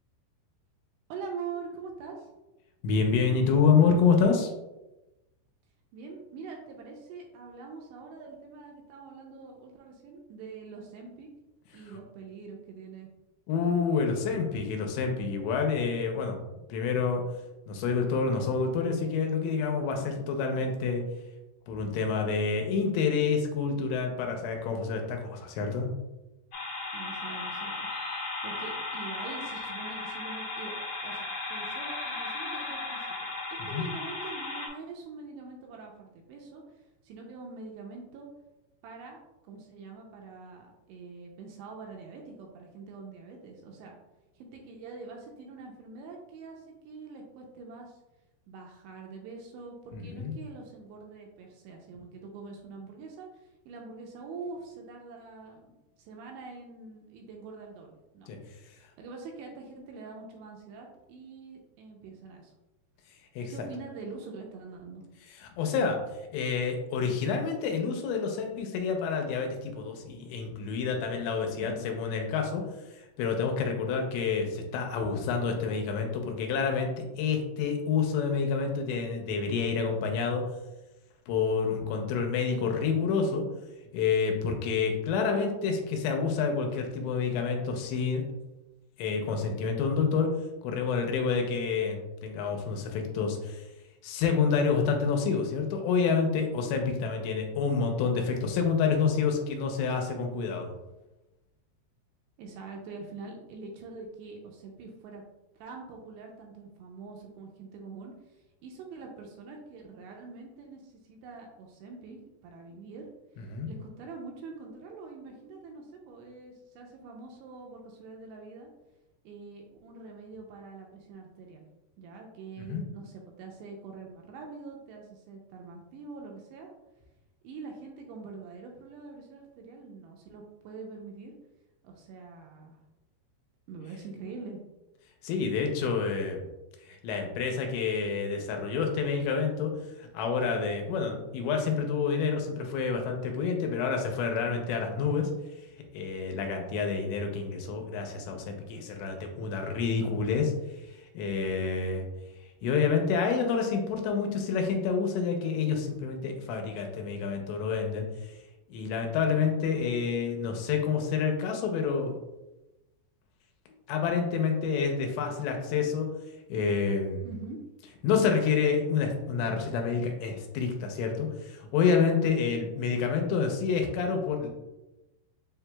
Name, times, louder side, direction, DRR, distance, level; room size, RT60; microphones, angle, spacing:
voice 1, 1.1-2.3 5.9-11.3 11.7-13.1 20.0-20.3 26.9-30.7 31.0-38.3 38.8-44.0 44.4-48.0 48.5-58.3 58.8-62.5 63.5-65.0 71.5-71.9 102.4-105.2 105.6-113.1 113.3-118.7 119.3-121.7 122.0-126.7 127.4-131.3 131.8-132.8 133.7-134.6 167.2-167.6, right 4 dB, 85° right, 1 dB, 2.6 m, -44 dB
voice 2, 2.8-4.5 11.9-12.0 13.5-16.4 16.7-17.2 17.7-21.0 21.7-25.9 33.6-33.9 49.9-50.3 58.3-58.4 63.4-63.5 65.3-66.0 66.3-80.4 81.3-83.5 83.9-88.2 89.0-90.3 90.6-93.6 94.0-100.7 113.4-113.7 122.6-122.8 135.2-136.5 136.9-145.3 145.9-150.5 150.9-152.1 152.4-158.4 158.7-162.2 163.9-166.1 166.5-167.2 168.0-174.5, left 5 dB, 80° left, 3 dB, 2.8 m, -28 dB
sound 1, 26.5-34.7, left 3 dB, 60° left, 2.1 m, -36 dB
7.2 x 2.9 x 2.2 m, 0.99 s
omnidirectional pair, 5.2 m